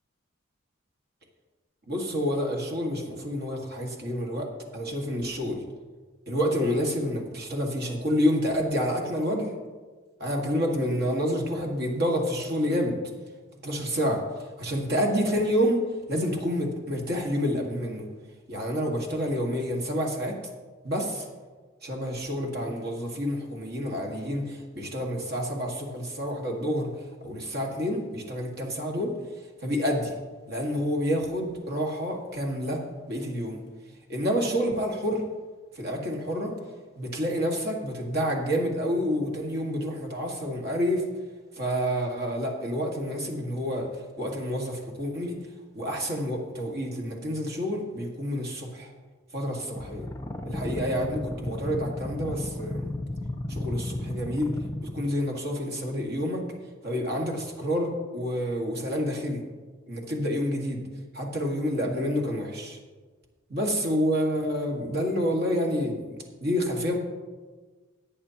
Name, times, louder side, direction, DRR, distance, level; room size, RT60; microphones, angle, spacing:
voice 1, 1.9-5.6 6.3-9.5 10.2-13.0 13.6-14.2 14.6-15.8 16.1-18.1 18.5-20.4 20.8-21.3 21.8-26.9 27.2-29.1 29.6-30.2 30.5-32.8 33.1-33.6 34.1-35.2 35.8-36.5 37.0-41.0 41.6-45.4 45.7-48.9 49.3-50.1 50.4-52.9 53.5-54.5 54.8-56.4 56.8-59.4 59.9-60.8 61.1-62.8 63.5-66.2 66.4-67.0, equal, 50° right, 1 dB, 1.9 m, -28 dB
sound 1, 49.8-55.0, left 1 dB, 15° left, 0.6 m, -33 dB
17.5 x 8.8 x 2.9 m, 1.4 s
head